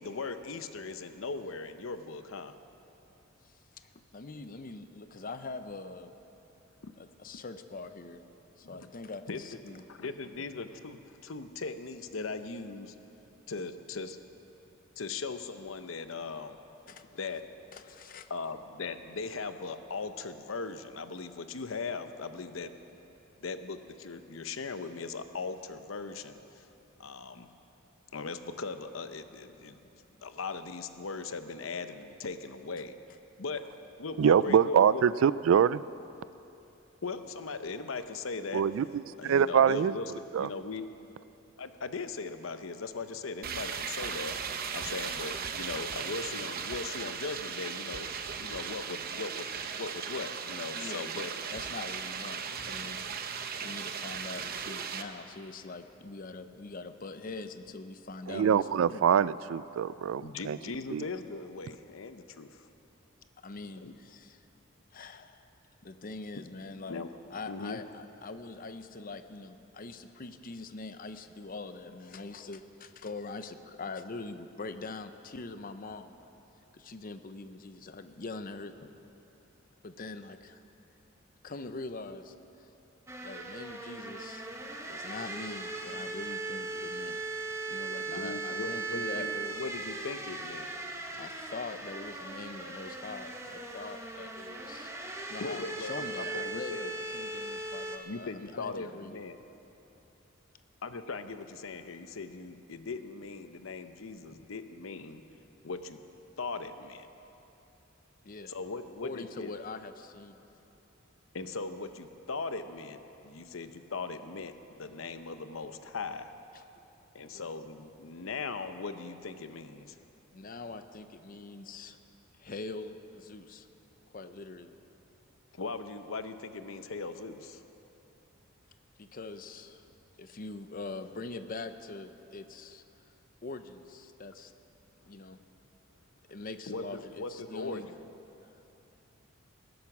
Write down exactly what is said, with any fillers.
The word Easter isn't nowhere in your book, huh? Let me, let me, because I have a, a, a search bar here, so I think I can this, see. This is, these are two, two techniques that I use to, to, to show someone that, uh, that, uh, that they have an altered version. I believe what you have, I believe that that book that you're, you're sharing with me is an altered version. Um, I mean, it's because uh, it, it, it, a lot of these words have been added and taken away. But we'll, we'll your book altered too, Jordan. Well, somebody, anybody can say that. Well, you can say it you know, about his book. You know, we, I, I did say it about his. That's why I just said anybody can say that. I'm saying, but you know, we'll see. We'll see on Judgment Day. You know, you know what was what was what was what. You know, yeah, so but that's not what we want. I mean, we need to find out the truth now. So it's like we gotta we gotta butt heads until we find out. You don't want to find the truth though, bro. G- Jesus is the way and the truth. I mean, the thing is, man, like no. I, mm-hmm. I I was I used to like you know I used to preach Jesus' name. I used to do all of that, man. I used to go around. I used to I literally would break down tears of my mom because she didn't believe in Jesus. I was yelling at her, but then like come to realize that the name of Jesus does not mean what I really think it meant. You know, like I, I went through that. What did you think it meant? I thought that it was the name of the Most High. I thought that it was. You know, showing me that I read the King James Bible. You think you thought it was meant? I'm just trying to get what you're saying here. You said you it didn't mean the name Jesus didn't mean what you thought it meant. Yeah. So what? what According to what I have seen. And so what you thought it meant, you said you thought it meant the name of the Most High. And so now, what do you think it means? Now I think it means Hail Zeus, quite literally. Why would you? Why do you think it means Hail Zeus? Because if you uh, bring it back to its origins, that's you know, it makes what logic. The, what's its origin?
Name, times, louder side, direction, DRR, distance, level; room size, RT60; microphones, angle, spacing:
voice 1, 0.0-2.5 6.8-6.9 8.7-8.9 9.3-9.4 9.9-12.9 13.5-14.2 15.0-16.6 17.1-17.4 18.3-22.7 23.4-26.4 27.0-27.5 28.1-29.8 30.2-33.0 33.4-33.6 34.0-35.0 37.0-38.6 39.2-40.9 41.6-49.5 49.7-51.3 60.2-62.6 63.8-63.9 66.9-67.1 67.5-67.8 88.0-90.7 95.4-96.9 98.0-99.4 100.8-105.2 105.6-106.0 106.4-107.1 108.5-109.5 111.3-113.0 113.2-116.3 117.1-119.9 125.5-127.6 136.7-138.0, left 4 dB, 80° left, 10 dB, 0.8 m, -39 dB
voice 2, 3.7-6.2 7.0-8.2 8.6-9.8 10.4-10.5 16.9-17.2 17.7-18.3 50.7-51.1 51.5-53.0 53.6-59.0 63.4-64.4 64.9-65.4 65.8-67.0 67.3-76.3 76.7-78.9 79.8-80.6 81.4-82.7 83.2-84.5 84.9-87.2 87.7-89.6 91.1-94.9 95.3-99.2 104.3-104.4 108.2-108.5 109.0-110.4 116.5-116.6 117.3-117.4 120.3-122.0 122.4-123.7 124.1-124.8 129.0-129.8 130.2-132.8 133.4-134.5 135.1-135.4 136.3-137.9, left 3 dB, 45° left, 10 dB, 0.7 m, -43 dB
voice 3, 34.2-35.8 38.5-38.8 39.2-39.9 40.3-40.5 58.3-60.6 60.9-61.0, right 8 dB, 75° right, 19 dB, 0.3 m, -24 dB
sound 1, 43.4-55.0, right 6 dB, 50° right, 0.8 m, -37 dB
sound 2, 83.1-98.0, right 3 dB, 15° right, 1.0 m, -38 dB
19.5 x 10.5 x 6.0 m, 2.9 s
head